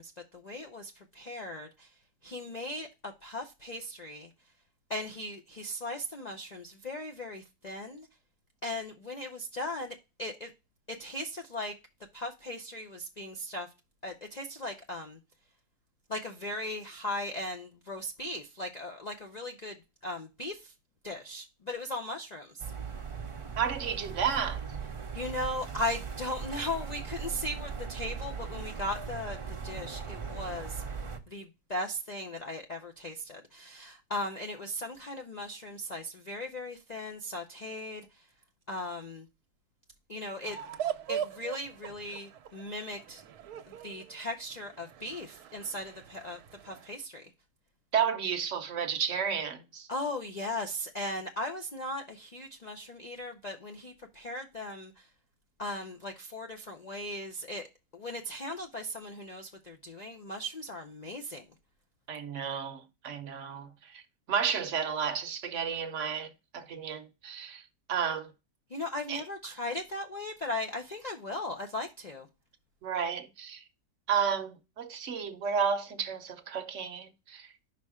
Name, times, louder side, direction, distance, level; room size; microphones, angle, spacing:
voice 1, 0.0-1.9 2.2-4.3 4.9-8.1 8.6-10.5 10.9-11.7 12.1-13.7 14.0-15.2 16.1-19.8 20.0-20.7 21.0-22.5 25.1-29.4 29.6-30.8 31.3-38.1 38.7-39.3 40.1-40.6 41.1-43.2 43.8-47.2 49.9-55.0 55.6-57.6 57.9-61.4 68.7-72.3, left 1 dB, 50° left, 0.5 m, -38 dB
sound 1, 22.6-31.2, right 6 dB, 30° right, 0.5 m, -39 dB
voice 2, 23.6-24.6 47.9-49.9 62.1-64.0 64.3-67.6 67.9-68.3 69.1-69.2 72.8-73.6 74.1-77.5, right 7 dB, 60° right, 1.0 m, -32 dB
sound 2, 40.4-46.9, right 9 dB, 85° right, 1.2 m, -40 dB
5.4 x 4.2 x 4.8 m
omnidirectional pair, 1.6 m